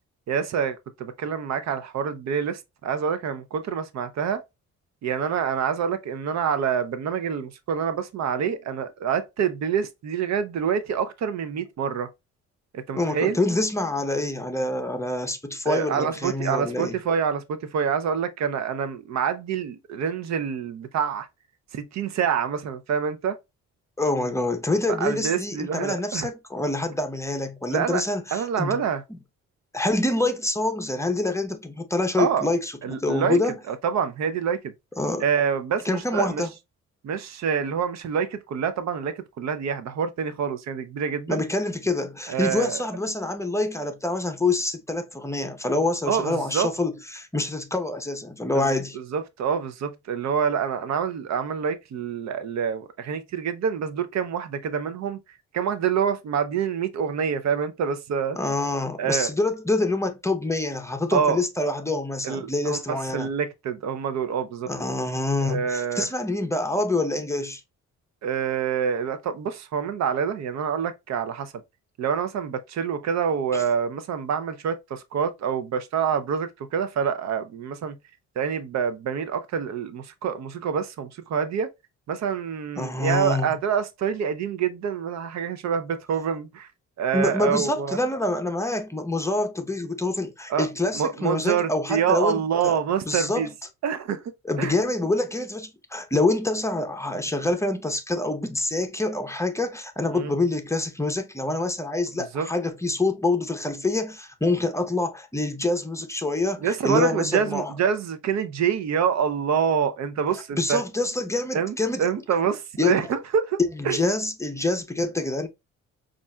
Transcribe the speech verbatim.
ياسا كنت بتكلم معاك على حوار البلاي ليست. عايز اقولك انا من كتر ما سمعتها، يعني انا انا عايز اقولك ان انا على برنامج الموسيقى اللي انا بسمع عليه، انا قعدت البلاي ليست دي لغايه دلوقتي اكتر من مية مره. انت او ماي جاد، انت متخيل؟ بتسمع على ايه؟ على على سبوتيفاي آه، ولا على سبوتي انغامي على ولا ايه؟ سبوتيفاي على سبوتيفاي عايز اقولك انا انا معدي الرينج ال- بتاع ستين ساعه مثلا، فاهم انت؟ او ماي جاد، طب انت على البلاي البلاي ليست ليست دي دي انت عاملها لوحدها. لنفسك ولا حد عاملها لك ولا لا انت لا، مثلا؟ انا اللي انت عملها. هل دي اللايك سونجز؟ يعني هل دي الاغاني انت بتحط لها شويه اه، لايكس وتبقى موجوده؟ اللايكد طبعا هي دي اللايكد. آه. آه بس كم مش كم واحده؟ مش مش اللي هو مش اللايكد كلها، طبعا اللايكد كلها دي ده حوار تاني خالص، يعني دي كبيرة ما جدا. بيتكلم في كده. يعني في واحد اه. صاحبي مثلا عامل لايك على بتاع مثلا فوق ست آلاف اغنيه، فلو مثلا لو آه، شغالهم على الشفل بالظبط. مش هتتكرر اساسا، فاللي هو بز- عادي. بالظبط، اه بالظبط، اللي هو لا انا انا عامل عامل لايك ل- لاغاني كتير جدا، بس دول كام واحده كده منهم، كام واحده اللي هو معديين ال مية اغنيه، فاهم انت؟ بس اه بس اه. دولت دولت اللي هم التوب مية، يعني حاططهم في آه، لسته لوحدهم مثلا ال- بلاي ليست هم معينه. السلكتد هم دول، اه بالظبط. اه آه، بتسمع لمين بقى، عربي ولا انجلش؟ أه لا، طب بص، هو من ده على ده، يعني انا اقول لك على حسب. لو انا مثلا بتشيل وكده ومثلا بعمل شويه تاسكات او بشتغل على بروجكت وكده، فلا آه، مثلا تلاقيني ب- بميل اكتر للموسيقى، موسيقى بس وموسيقى هاديه مثلا. يعني اه هتبقى ستايلي قديم جدا، مثلا حاجه شبه بيتهوفن. أه ما ما او بالظبط، لا لا انا انا معاك، م- موزارت بيتهوفن، أه الكلاسيك م- مزاج، او موتزارت، حتى لو يا انت الله ماستر بيس. بالظبط بجامد. بقول لك جامد فشخ. لو انت مثلا شغال فعلا تاسكات او بتذاكر او حاجه، انا برضه مم، بميل للكلاسيك ميوزك. لو انا مثلا عايز لا حاجه بالظبط. في صوت برضه في الخلفيه، ممكن اطلع للجاز ميوزك شويه، لسه اللي هو بقولك مثلا جاز، مع جاز كينيت جي، يا الله، انت بص انت، بالظبط يا اسطى، جامد انت جامد. انت بص. يا- الجاز الجاز بجد يا جدعان.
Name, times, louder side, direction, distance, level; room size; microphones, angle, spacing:
voice 1, 0.3-4.4 5.0-12.1 12.7-13.4 15.7-21.3 21.7-23.4 24.9-26.3 27.7-28.0 28.3-29.0 32.2-32.5 32.8-33.4 33.7-34.6 35.2-36.4 37.0-41.4 42.3-42.8 46.1-46.7 48.5-48.7 48.9-55.2 55.5-58.4 59.0-59.3 61.1-61.4 62.2-64.7 65.4-66.1 68.2-71.5 72.0-78.0 78.4-81.7 82.1-86.7 87.0-88.0 90.5-90.7 90.9-93.5 93.8-94.2 94.6-94.7 100.1-100.3 102.3-102.5 106.6-110.8 111.5-113.6 113.8-114.0, right 7 dB, 65° right, 0.6 m, -26 dB
voice 2, 12.9-17.0 24.0-28.8 29.1-29.2 29.7-33.6 35.0-35.3 35.8-36.5 41.3-49.0 58.4-63.3 64.7-67.6 73.5-73.6 82.8-83.5 87.1-92.8 93.1-93.5 94.4-107.7 110.3-112.1 112.8-112.9 113.8-115.5, left 2 dB, 10° left, 0.7 m, -26 dB
5.3 x 2.5 x 2.2 m
cardioid pair, 90°, 30 cm